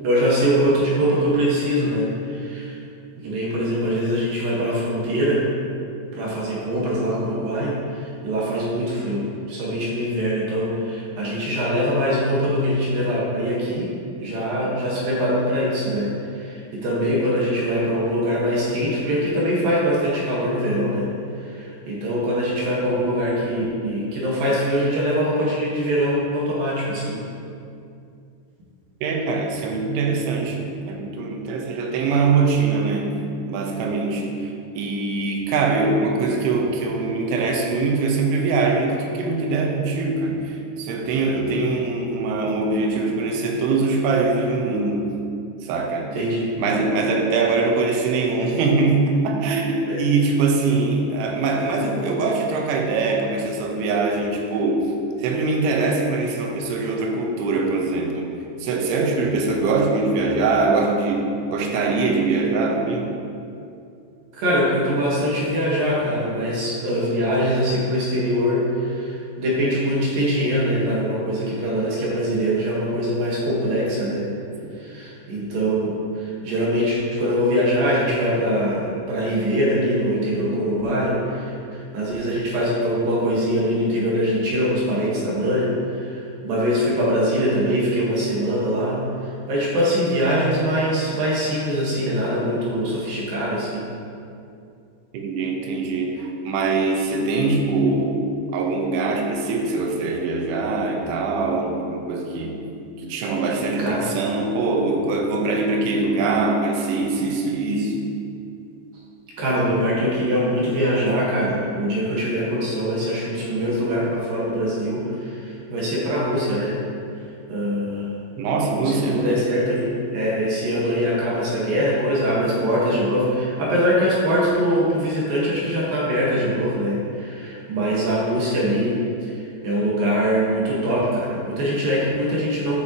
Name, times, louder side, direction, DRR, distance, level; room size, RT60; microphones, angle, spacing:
voice 1, 0.0-2.8 3.2-5.4 6.1-13.9 14.2-21.1 21.4-27.2 46.1-46.5 49.9-50.0 51.6-51.7 64.3-74.3 74.7-93.8 103.8-104.1 109.4-116.8 117.5-118.1 118.7-132.8, equal, 60° right, -5 dB, 2.8 m, -23 dB
voice 2, 29.0-33.2 33.5-45.2 45.6-46.2 46.6-54.9 55.2-58.3 58.6-63.2 95.1-102.7 103.0-108.1 118.4-119.4, right 3 dB, 85° right, 2 dB, 3.3 m, -22 dB
11.0 x 8.4 x 2.9 m, 2.5 s
omnidirectional pair, 5.3 m